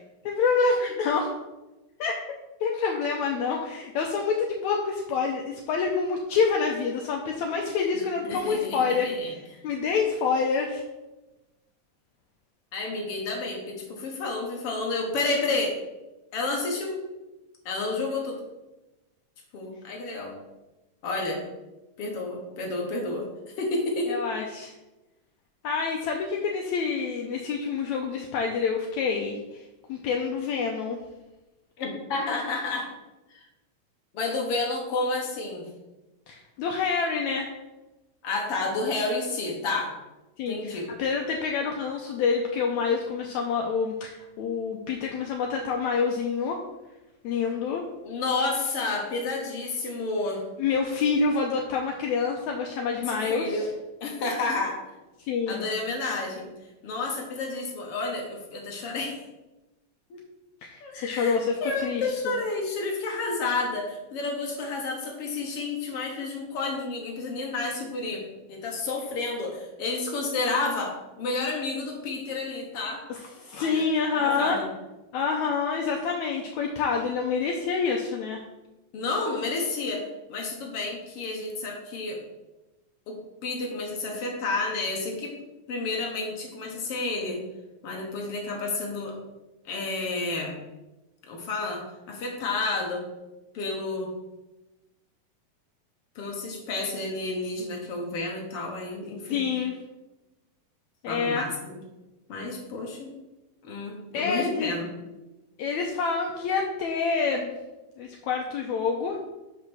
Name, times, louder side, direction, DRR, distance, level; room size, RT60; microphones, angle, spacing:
voice 1, 0.2-1.3 2.0-2.2 2.6-10.8 24.1-24.7 25.6-29.6 29.9-31.0 36.3-37.5 40.4-46.6 47.2-47.8 50.6-53.7 55.2-55.6 60.6-62.3 73.1-74.6 75.1-78.4 99.3-99.7 101.0-101.4 104.1-104.7 105.6-107.5 108.0-109.2, left 5 dB, 80° left, 1 dB, 1.7 m, -27 dB
voice 2, 8.2-9.6 12.7-15.8 16.3-17.0 17.6-18.4 19.5-20.3 21.0-21.4 22.0-23.3 23.6-24.2 31.8-32.9 33.3-33.4 34.1-35.7 38.2-39.9 40.5-40.9 48.0-50.4 53.1-53.7 54.0-54.8 55.5-56.5 56.8-59.2 60.1-60.2 60.8-73.0 73.6-73.8 74.1-74.7 78.9-82.2 83.1-85.3 85.7-87.4 87.8-89.2 89.6-90.6 91.2-93.1 93.5-94.1 96.1-99.4 101.1-101.8 102.3-103.1 103.6-104.9, left 3 dB, 60° left, 0 dB, 1.6 m, -30 dB
6.4 x 5.2 x 6.1 m, 1.0 s
omnidirectional pair, 4.0 m